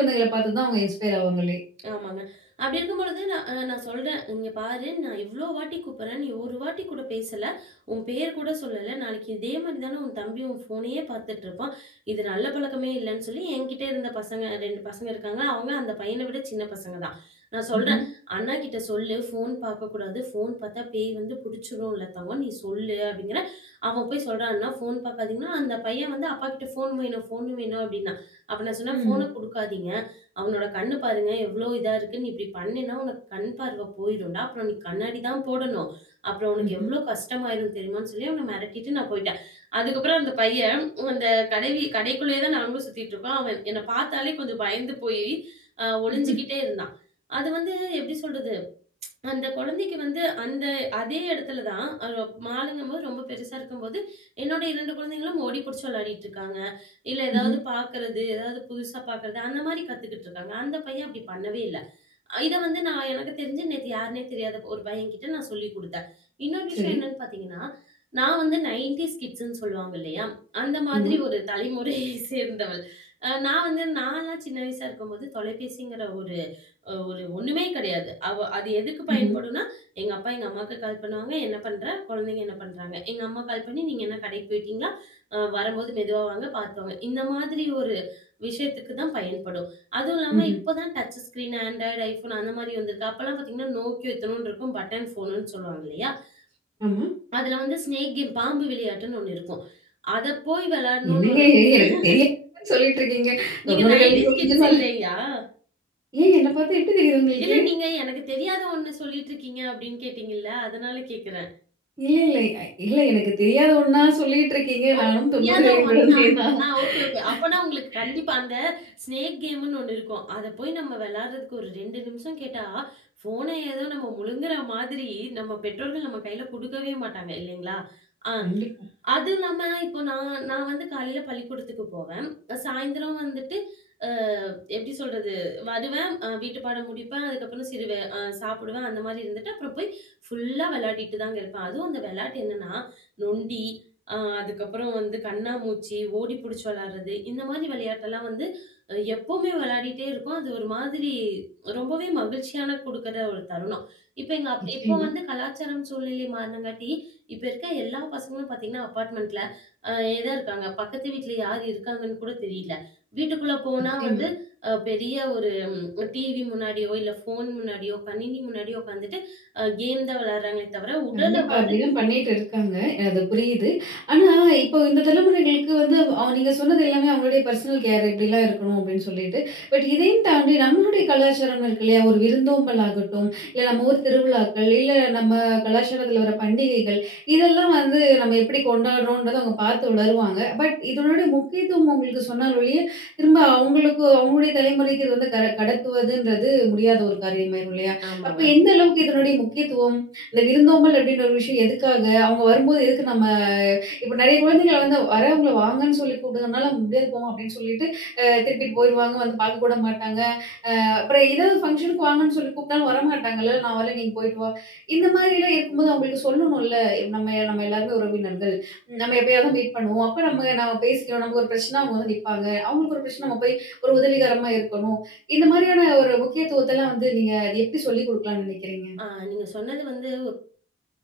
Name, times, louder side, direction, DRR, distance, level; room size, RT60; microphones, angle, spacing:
voice 1, 0.0-1.6 17.7-18.0 28.9-29.2 36.6-36.9 46.2-46.3 57.3-57.6 66.8-67.0 70.9-71.2 79.1-79.4 90.3-90.6 96.8-97.1 101.0-102.2 102.6-104.8 106.1-107.6 112.0-117.4 117.9-118.1 128.4-128.7 154.8-155.1 164.0-164.3 171.1-229.0, right 1 dB, 20° right, -3 dB, 3.5 m, -20 dB
voice 2, 1.8-35.9 36.2-46.9 47.3-48.7 49.2-61.8 62.3-66.0 66.4-67.8 68.1-89.6 89.9-96.3 97.3-99.7 100.0-101.5 101.8-102.2 103.6-105.5 107.4-111.5 114.9-115.1 115.4-116.3 116.6-127.9 128.2-128.5 129.0-133.7 134.0-143.8 144.1-153.8 154.2-157.0 157.3-162.8 163.1-164.4 164.6-171.8 198.0-198.5 229.0-230.3, equal, 35° right, -2 dB, 4.0 m, -29 dB
12.5 x 5.7 x 3.4 m, 0.37 s
head